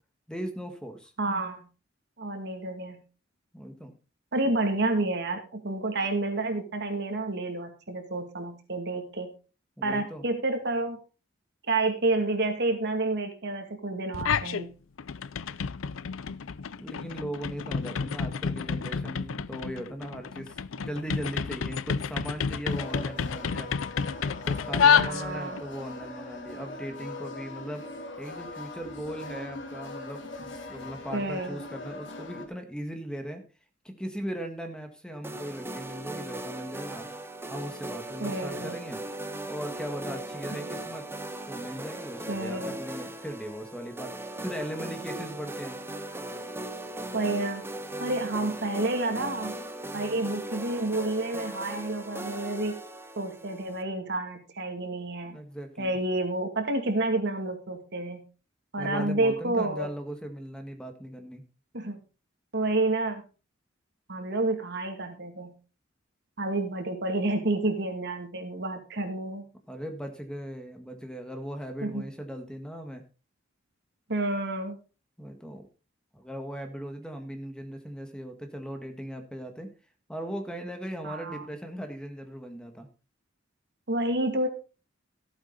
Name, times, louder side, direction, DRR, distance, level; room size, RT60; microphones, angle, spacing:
voice 1, 0.3-1.1 3.5-3.9 9.8-10.2 16.8-23.7 24.4-27.8 28.2-33.4 33.8-37.1 37.5-39.0 39.5-41.0 41.5-45.8 55.3-56.0 58.8-61.4 69.7-73.0 75.2-75.7 76.1-79.7 80.1-82.9, equal, 5° left, 5 dB, 1.7 m, -38 dB
voice 2, 1.2-1.6 2.2-3.0 4.3-9.3 9.8-11.0 11.7-14.7 25.0-25.6 31.1-31.6 38.2-38.8 40.6-40.7 42.3-42.8 47.1-47.6 48.0-49.6 49.9-52.8 53.2-55.3 55.8-58.2 58.7-59.9 61.7-62.0 62.5-63.2 64.1-65.5 66.4-69.4 71.8-72.0 74.1-74.8 81.0-81.4 83.9-84.5, right 2 dB, 60° right, 4 dB, 2.5 m, -29 dB
sound 1, 14.1-14.6 15.0-25.6, left 6 dB, 80° left, 0.5 m, -29 dB
Istanbul musician in transition, 22.7-32.5, left 2 dB, 65° left, 2.4 m, -41 dB
sound 2, 35.2-53.8, right 1 dB, 10° right, 1.2 m, -38 dB
14.5 x 8.6 x 4.0 m, 0.33 s
head